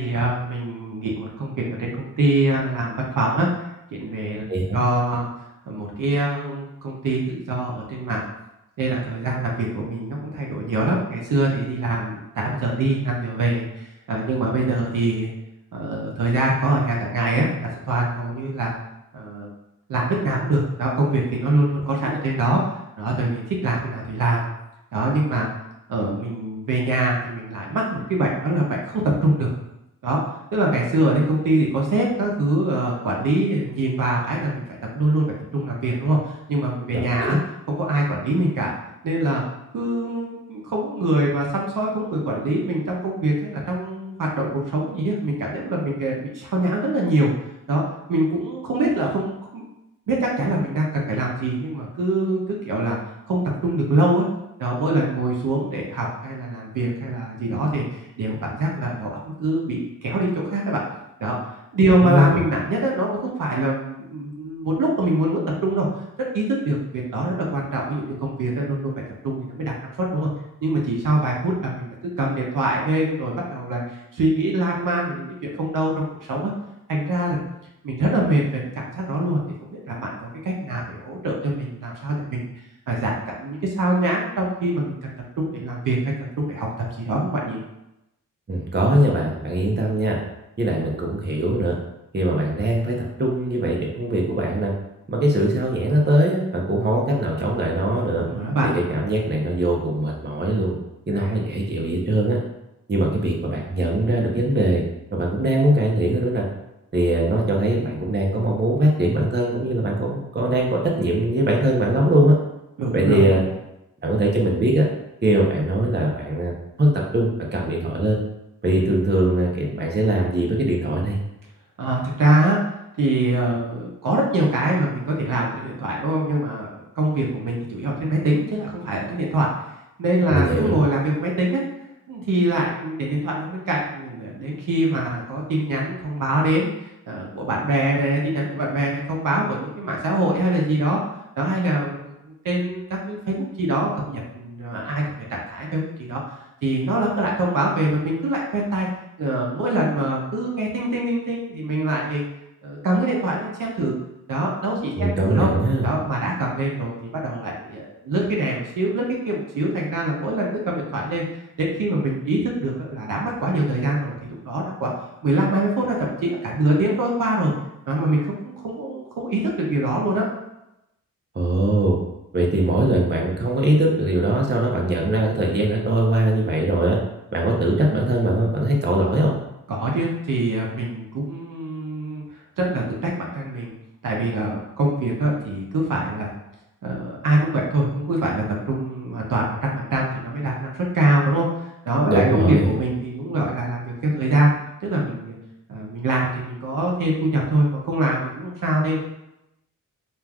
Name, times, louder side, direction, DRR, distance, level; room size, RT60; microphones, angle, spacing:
voice 1, 0.0-3.5 3.9-4.4 4.7-5.3 5.7-8.2 8.8-15.3 15.7-18.7 19.1-19.5 19.9-24.4 24.9-25.5 25.9-29.5 30.0-30.2 30.5-35.3 35.5-37.4 37.7-38.7 39.0-39.4 39.7-47.3 47.7-47.8 48.1-49.6 50.1-53.0 53.3-54.2 54.6-57.9 58.2-60.8 61.2-61.3 61.7-65.9 66.3-68.9 69.2-70.3 70.6-73.8 74.1-76.5 76.9-77.4 77.8-82.5 82.9-87.6 98.2-98.7 101.1-101.3 112.8-113.5 118.7-118.8 121.8-122.6 123.0-129.5 130.0-131.6 132.1-141.0 141.4-146.3 146.6-148.9 149.2-152.2 152.6-153.9 154.3-155.5 155.8-161.3 161.6-164.9 165.2-167.5 167.9-170.3 179.7-182.2 182.6-183.7 184.0-186.3 186.8-194.5 194.8-195.4 195.7-199.0, right 1 dB, 70° right, -1 dB, 0.6 m, -24 dB
voice 2, 4.5-4.8 37.2-37.4 62.0-62.3 88.5-90.2 90.6-91.8 92.1-94.7 95.1-98.3 98.6-100.8 101.1-102.4 102.9-104.8 105.1-106.4 106.9-112.3 112.9-113.4 114.0-114.9 115.2-116.5 116.8-118.2 118.6-121.2 130.3-130.8 155.0-155.9 171.3-172.0 172.3-177.0 177.3-179.4 192.1-192.7, right 1 dB, 30° right, -1 dB, 0.7 m, -21 dB
3.1 x 2.4 x 2.3 m, 0.88 s
cardioid pair, 45°, 34 cm